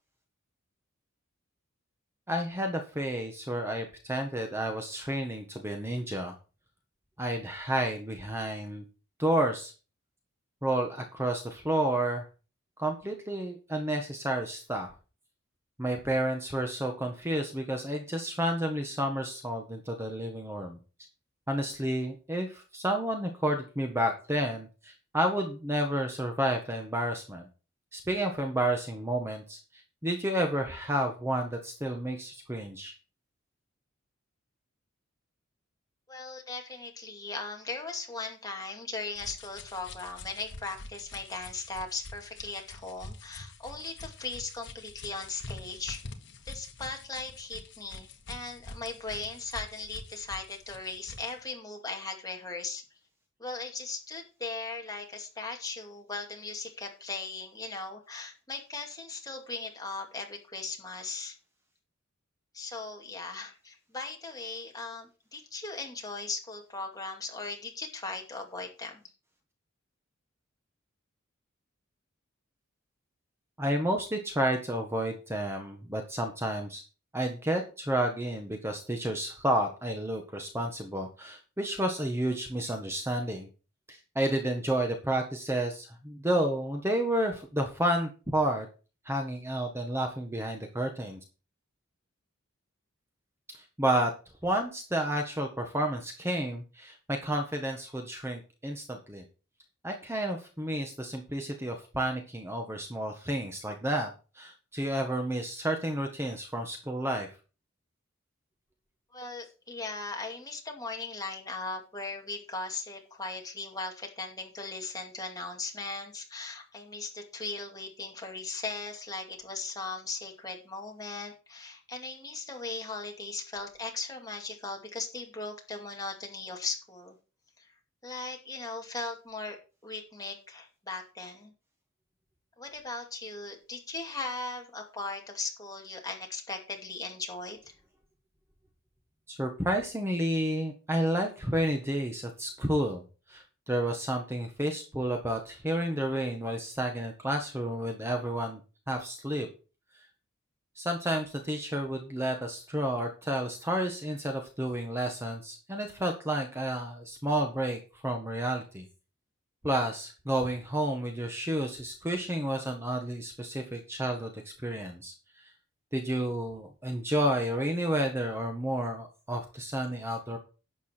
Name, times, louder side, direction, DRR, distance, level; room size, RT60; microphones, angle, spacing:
voice 1, 2.3-6.3 7.2-8.8 9.2-9.7 10.6-12.2 12.8-14.9 15.8-20.8 21.5-27.5 27.9-29.6 30.0-32.9 73.6-76.8 77.1-83.5 83.9-88.7 89.0-91.2 93.5-94.1 94.4-99.2 99.8-104.1 104.3-107.3 139.3-143.0 143.3-148.6 148.9-149.5 150.8-158.8 159.6-164.3 164.6-165.1 165.9-170.4, right 1 dB, 10° right, 3 dB, 1.5 m, -31 dB
voice 2, 36.1-46.0 46.4-52.8 53.4-61.4 62.5-69.0 109.1-127.1 127.6-127.7 128.0-129.6 129.8-131.5 132.6-137.6, left 3 dB, 20° left, 2 dB, 2.4 m, -38 dB
sound 1, 39.2-51.4, left 2 dB, 60° left, 1.6 m, -46 dB
11.5 x 8.1 x 4.6 m, 0.34 s
head